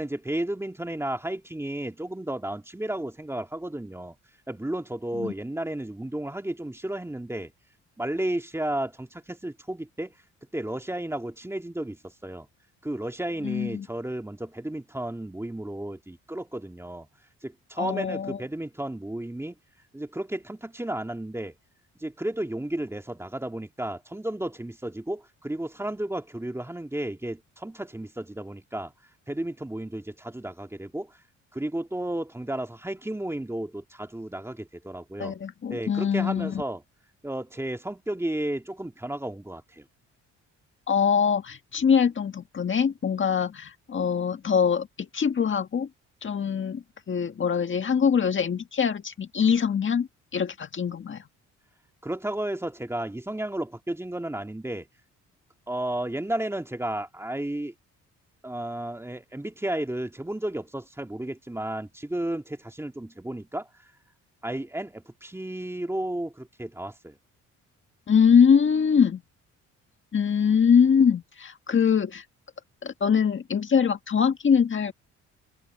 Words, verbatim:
이제 배드민턴이나 하이킹이 조금 더 나은 취미라고 생각을 하거든요. 물론 저도 음. 옛날에는 운동을 하기 좀 싫어했는데 말레이시아 정착했을 초기 때 그때 러시아인하고 친해진 적이 있었어요. 그 러시아인이 음. 저를 먼저 배드민턴 모임으로 이제 이끌었거든요. 이제 처음에는 그 어. 배드민턴 모임이 이제 그렇게 탐탁치는 않았는데 이제 그래도 용기를 내서 나가다 보니까 점점 더 재밌어지고 그리고 사람들과 교류를 하는 게 이게 점차 재밌어지다 보니까 배드민턴 모임도 이제 자주 나가게 되고 그리고 또 덩달아서 하이킹 모임도 또 자주 나가게 되더라고요. 네, 네, 그렇게 음. 하면서 어, 제 성격이 조금 변화가 온 것 같아요. 어, 취미 활동 덕분에 뭔가 어, 더 액티브하고 좀 그 뭐라 그러지? 한국으로 요새 엠비티아이로 치면 이성향 이렇게 바뀐 건가요? 그렇다고 해서 제가 이성향으로 바뀌어진 거는 아닌데 어, 옛날에는 제가 I 어, 엠비티아이를 재본 적이 없어서 잘 모르겠지만 지금 제 자신을 좀 재보니까 아이엔에프피로 그렇게 나왔어요. 음, 음, 그, 저는 엠비티아이를 막 정확히는 잘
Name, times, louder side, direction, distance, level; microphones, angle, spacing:
voice 1, 0.0-4.1 4.5-7.5 8.0-10.1 10.5-12.5 12.8-17.1 17.4-19.6 19.9-21.5 22.0-28.9 29.3-31.2 31.5-35.4 35.7-36.8 37.2-39.8 52.0-54.9 55.7-57.7 58.4-63.7 64.4-67.2, right 1 dB, 10° right, 2.2 m, -33 dB
voice 2, 13.4-13.9 17.8-18.4 35.2-36.6 40.9-45.9 46.2-51.2 68.1-69.2 70.1-72.2 72.8-74.9, left 7 dB, 40° left, 1.7 m, -23 dB
cardioid pair, 90°, 30 cm